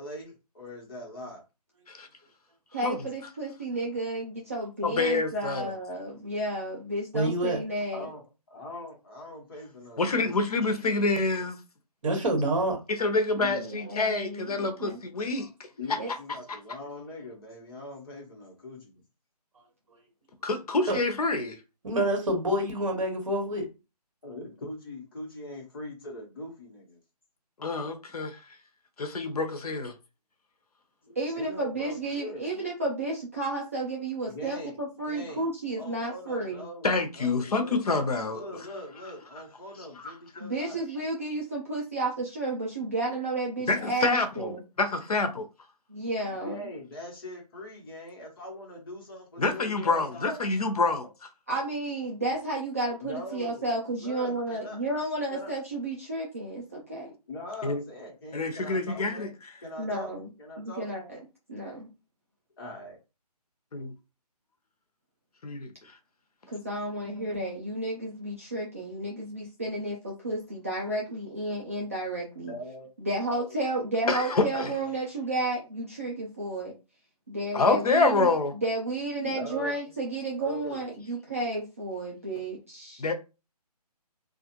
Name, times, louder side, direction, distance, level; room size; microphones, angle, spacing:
voice 1, 0.0-1.4 7.9-8.2 8.5-11.2 13.3-13.7 15.8-19.0 24.2-27.0 31.0-32.5 34.3-35.5 35.8-37.8 38.3-40.8 46.4-50.4 50.8-51.0 53.0-53.7 54.0-54.8 55.3-55.5 57.3-59.3 59.6-60.1 60.4-60.9 62.6-63.0 67.0-67.3 72.4-72.9 73.3-73.7 74.0-75.0 79.2-79.7 80.4-80.9, left 1 dB, 35° left, 1.0 m, -42 dB
voice 2, 2.7-8.1 13.6-15.0 16.0-16.1 31.2-36.6 40.4-44.6 45.9-46.6 51.5-57.1 59.8-60.3 60.6-61.2 61.5-61.9 66.5-72.5 73.0-76.7 77.3-83.0, right 2 dB, 20° right, 0.4 m, -32 dB
voice 3, 4.8-5.7 10.0-11.6 12.9-15.5 15.9-16.0 20.4-21.6 27.6-28.4 29.0-29.9 36.8-38.5 40.0-40.1 43.7-45.5 49.4-51.0 57.6-57.8 58.3-59.3 65.4-65.7 74.1-74.7 77.5-78.5 83.0-83.1, left 3 dB, 65° left, 0.7 m, -27 dB
voice 4, 7.1-7.6 12.0-12.8 20.9-21.0 21.8-23.7, right 1 dB, 50° right, 1.2 m, -26 dB
2.5 x 2.4 x 2.8 m
hypercardioid pair, 165°, 21 cm